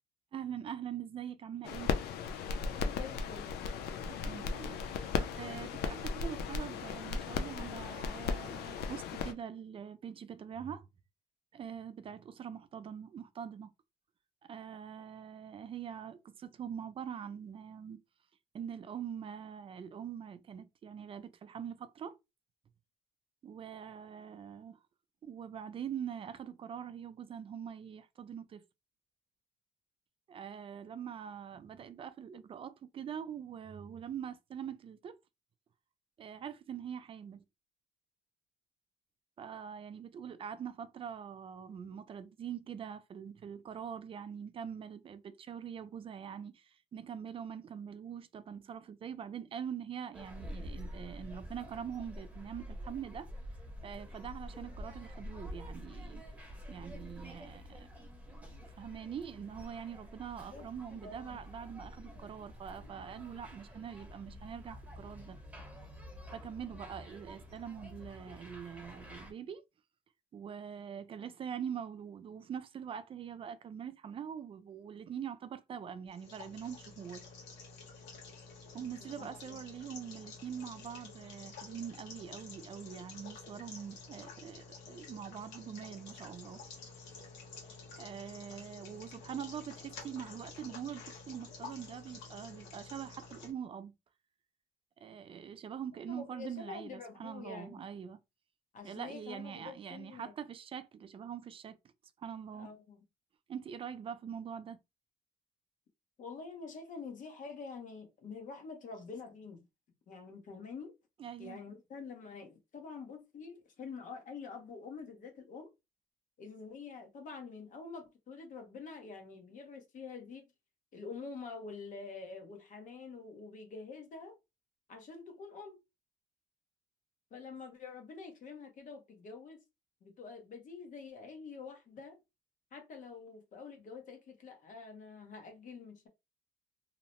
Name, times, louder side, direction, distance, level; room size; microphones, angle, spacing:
voice 1, 0.3-1.9 4.1-10.9 11.5-13.7 14.4-18.0 18.5-22.1 23.4-24.8 25.2-28.6 30.3-35.1 36.2-37.4 39.4-53.3 53.8-56.2 56.7-65.4 66.3-69.6 70.3-77.2 78.7-86.6 88.0-93.9 95.0-98.2 98.8-101.8 102.2-102.7 103.5-104.8 111.2-111.6, right 8 dB, 35° right, 0.4 m, -44 dB
sound 1, 1.6-9.3, left 5 dB, 70° left, 0.5 m, -36 dB
voice 2, 2.7-3.5 60.5-61.4 79.0-79.6 96.1-97.8 98.7-100.3 102.5-103.0 106.2-109.7 110.1-110.9 111.4-115.7 116.4-120.5 120.9-124.4 124.9-125.8 127.3-129.6 130.0-132.2 132.7-136.1, left 4 dB, 50° left, 0.9 m, -47 dB
sound 2, 50.1-69.3, equal, 10° right, 1.0 m, -48 dB
sound 3, 76.1-93.5, left 4 dB, 90° left, 1.2 m, -50 dB
2.8 x 2.0 x 2.9 m
cardioid pair, 110°, 17 cm